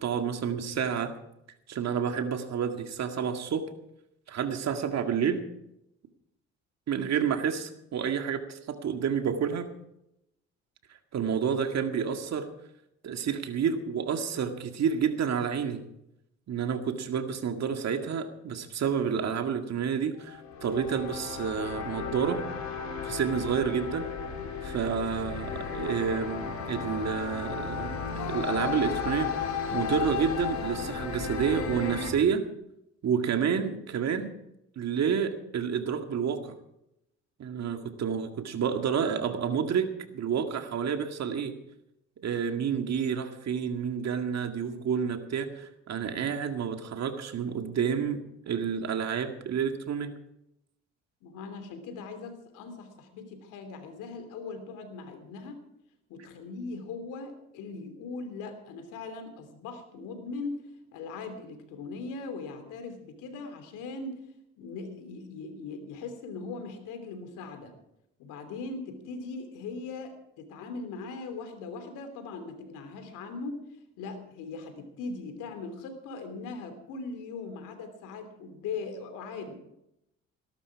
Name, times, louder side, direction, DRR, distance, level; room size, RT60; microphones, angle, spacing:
voice 1, 0.0-1.1 1.7-3.6 4.3-5.4 6.9-9.7 11.1-12.5 13.0-15.8 16.5-22.4 23.0-24.1 24.6-29.3 29.7-32.4 33.0-34.3 34.8-36.5 37.4-41.6 42.2-50.1, right 7 dB, 60° right, 6 dB, 2.1 m, -29 dB
Ambient Space Sounding Track, 20.2-32.1, left 6 dB, 65° left, 3.1 m, -34 dB
voice 2, 51.2-55.6 56.1-60.6 60.9-64.2 64.6-67.7 68.2-73.6 74.0-79.5, left 4 dB, 80° left, 7 dB, 3.0 m, -40 dB
19.0 x 11.5 x 4.8 m, 0.83 s
supercardioid pair, 65°, 31 cm